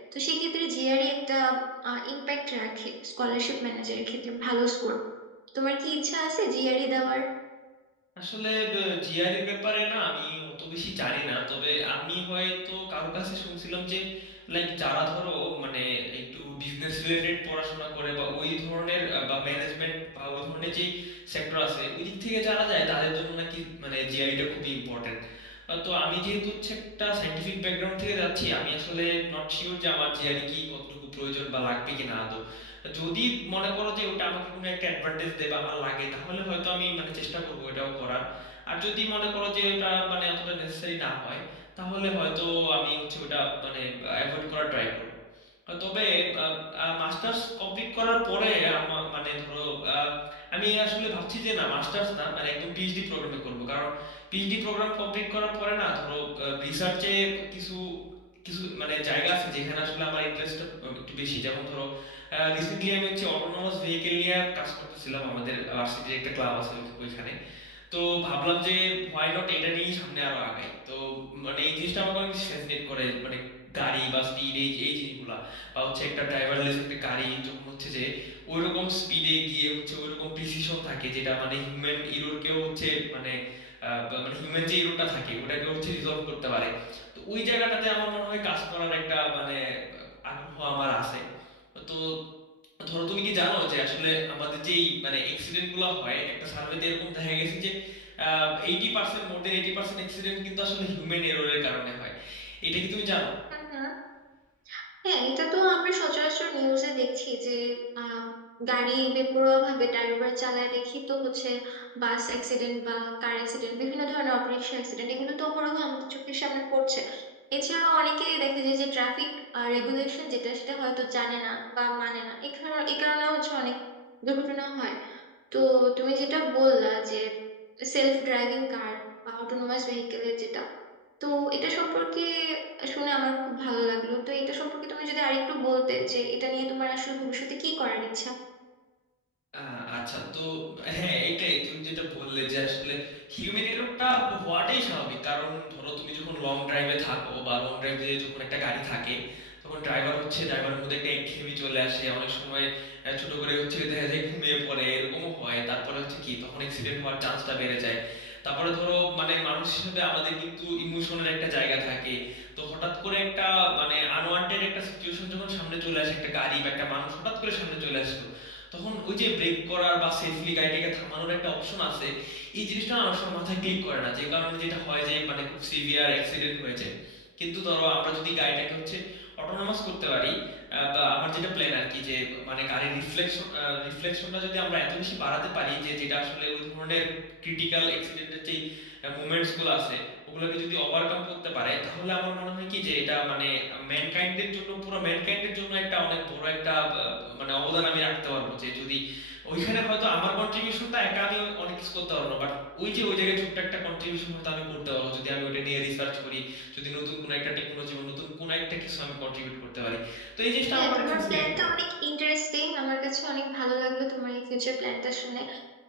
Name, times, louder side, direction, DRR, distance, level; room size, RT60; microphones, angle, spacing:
voice 1, 0.1-5.0 5.5-7.2 103.7-103.9 104.7-108.3 108.6-117.2 117.5-119.3 119.5-123.7 124.2-125.2 125.5-127.3 127.8-129.0 129.2-130.6 131.2-138.4 210.7-211.8 212.0-215.6, right 1 dB, 40° right, 2 dB, 0.3 m, -28 dB
voice 2, 8.2-45.1 45.4-58.0 58.4-91.2 91.9-92.2 92.8-103.3 139.5-187.1 187.4-211.4, equal, 35° left, -2 dB, 0.6 m, -30 dB
2.3 x 2.2 x 3.8 m, 1.2 s
head